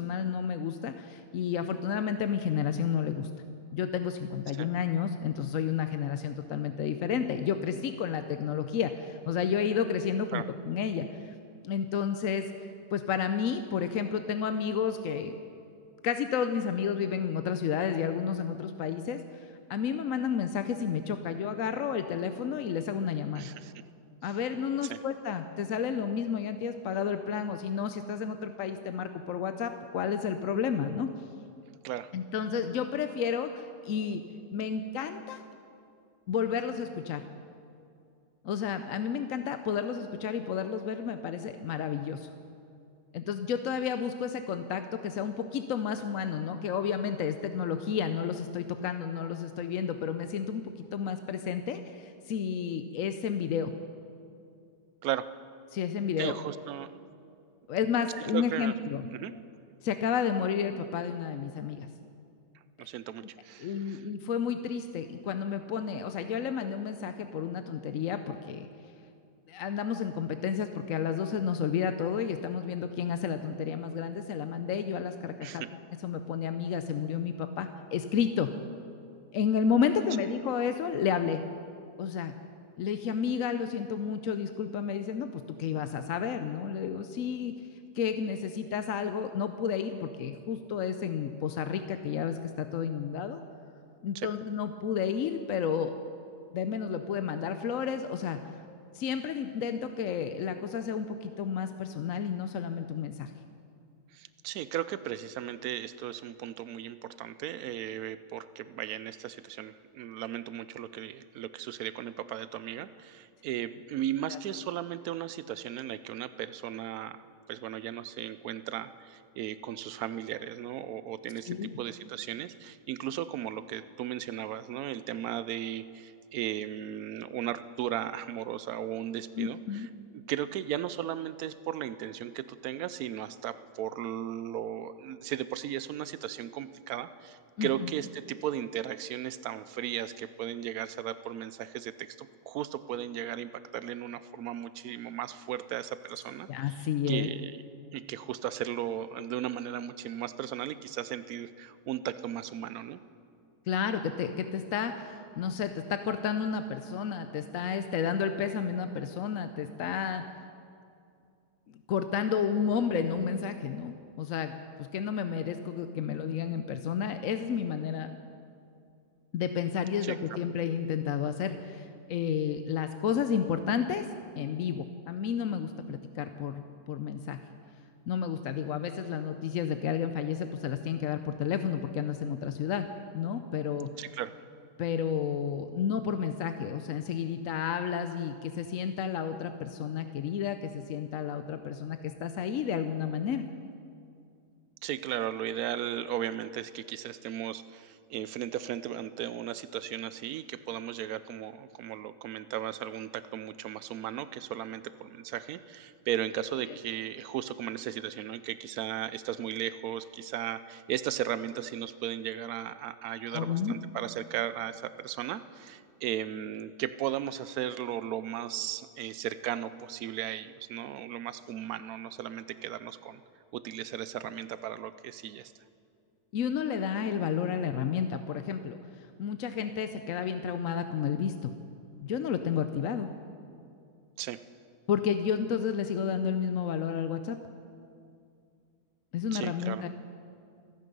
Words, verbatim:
personal no me gusta y afortunadamente a mi generación no le gusta. Yo tengo cincuenta y Sí. un años, entonces soy una generación totalmente diferente. Yo crecí con la tecnología, o sea, yo he ido creciendo Claro. junto con ella. Entonces, pues para mí, por ejemplo, tengo amigos que casi todos mis amigos viven en otras ciudades y algunos en otros países. A mí me mandan mensajes y me choca. Yo agarro el teléfono y les hago una llamada. A ver, no nos Sí. cuesta, te sale lo mismo, ya te has pagado el plan, o si no, si estás en otro país te marco por WhatsApp, ¿cuál es el problema, no? Claro. Entonces yo prefiero y me encanta volverlos a escuchar. O sea, a mí me encanta poderlos escuchar y poderlos ver, me parece maravilloso. Entonces yo todavía busco ese contacto que sea un poquito más humano, ¿no? Que obviamente es tecnología, no los estoy tocando, no los estoy viendo, pero me siento un poquito más presente si es en video. Claro. Si es en Sí, video. justo. Es más, Sí, un creo que ejemplo. ujú. Se acaba de morir el papá de una de mis amigas. Lo siento mucho. Y, y fue muy triste. Y cuando me pone, o sea, yo le mandé un mensaje por una tontería porque andamos en competencias porque a las doce nos olvida todo y estamos viendo quién hace la tontería más grande. Se la mandé yo a las carcajadas. Eso me pone amiga, se murió mi papá. Escrito. En el momento que me Sí. dijo eso, le hablé. O sea, le dije, amiga, lo siento mucho, discúlpame. Dice, no, pues tú qué ibas a saber, ¿no? Le digo, sí, que necesitas algo. No pude ir porque justo es en Poza Rica, que ya ves que está todo inundado. Sí. Entonces no pude ir, pero de menos le pude mandar flores. O sea, siempre intento que la cosa sea un poquito más personal y no solamente un mensaje. Sí, creo que precisamente esto es un punto muy importante, eh, porque vaya, en esta situación mm, lamento mucho lo que, lo que sucedió con el papá de tu amiga. Eh, y más que Gracias. solamente una situación en la que una persona, pues bueno, ya no se encuentra eh, con sus familiares, ¿no? O, o tiene este tipo de Sí, situaciones, incluso como lo que tú mencionabas, ¿no? El tema de em, una ruptura amorosa o un despido. ujú, Creo que ya no solamente es por la intención que tú tengas, sino hasta por lo si de por sí ya es una situación complicada, creo que ujú, este tipo de interacciones tan frías que pueden llegarse a dar por mensajes de texto, justo pueden llegar a impactarle en una forma muchísimo más fuerte a esa persona, así es. que y que justo hacerlo de una manera muchísimo más personal y quizás sentir un tacto más humano, ¿no? Claro, que te, que te está, no sé, te está cortando una persona, te está este, dando el pésame una persona, te está cortando un hombre, no un mensaje, ¿no? O sea, pues que no me merezco que que me lo digan en persona. Esa es mi manera de pensar y es Sí, lo que claro. siempre he intentado hacer. Eh, las cosas importantes en vivo. A mí no me gusta platicar por, por mensaje. No me gusta, digo, a veces las noticias de que alguien fallece, pues se las tienen que dar por teléfono porque andas en otra ciudad, ¿no? Sí, Pero, claro. pero no por mensaje, o sea, enseguidita hablas y que se sienta la otra persona querida, que se sienta la otra persona que estás ahí de alguna manera. Sí, claro, lo ideal obviamente es que quizá estemos eh, frente a frente ante una situación así y que podamos llegar, como, como lo comentabas, a algún tacto mucho más humano que solamente por mensaje, pero en caso de que, justo como en esta situación, ¿no? Que quizá estás muy lejos, quizá estas herramientas sí nos pueden llegar a, a- a ayudar bastante para Aún, acercar a esa persona, em, que podamos hacerlo lo más eh, cercano posible a ellos, ¿no? Lo más humano, no solamente quedarnos con utilizar esa herramienta para lo que sí ya está. y uno le da el valor a la herramienta. Por ejemplo, mucha gente se queda bien traumada con el visto. Yo no lo tengo activado, Sí, porque yo entonces le sigo dando el mismo valor al WhatsApp. Es una sí, claro. herramienta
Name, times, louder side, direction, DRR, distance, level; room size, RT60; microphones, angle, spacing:
voice 1, 0.0-3.3 3.7-11.3 11.6-12.5 12.9-15.4 16.0-23.5 24.2-31.1 32.1-34.2 34.5-35.4 36.3-37.2 38.4-42.3 43.1-53.7 55.7-56.4 57.7-59.0 59.8-61.9 63.6-68.7 69.5-75.6 76.0-78.5 79.3-81.4 82.0-82.3 82.8-87.5 87.9-93.4 94.0-95.9 96.5-98.4 98.9-103.3 114.3-114.4 121.5-121.7 129.4-129.9 137.6-137.9 146.5-147.3 153.7-160.2 161.7-168.1 169.3-174.1 174.4-177.4 178.1-182.9 183.1-183.9 184.8-193.4 206.7-206.8 213.3-213.7 226.3-228.8 229.2-231.5 232.0-233.1 234.9-237.4 239.1-239.9, left 7 dB, 65° left, 9 dB, 1.0 m, -31 dB
voice 2, 23.4-23.8 24.9-25.0 31.8-32.1 55.0-55.3 56.2-57.0 58.2-58.7 59.2-59.3 62.8-64.0 75.4-75.7 94.1-94.3 104.1-117.2 117.5-129.9 130.3-147.6 147.9-153.0 170.0-170.2 184.0-184.3 194.8-223.2 223.5-225.5 234.2-234.5 239.3-239.8, right 11 dB, 75° right, 14 dB, 1.1 m, -36 dB
27.0 x 9.3 x 5.4 m, 2.4 s
omnidirectional pair, 1.6 m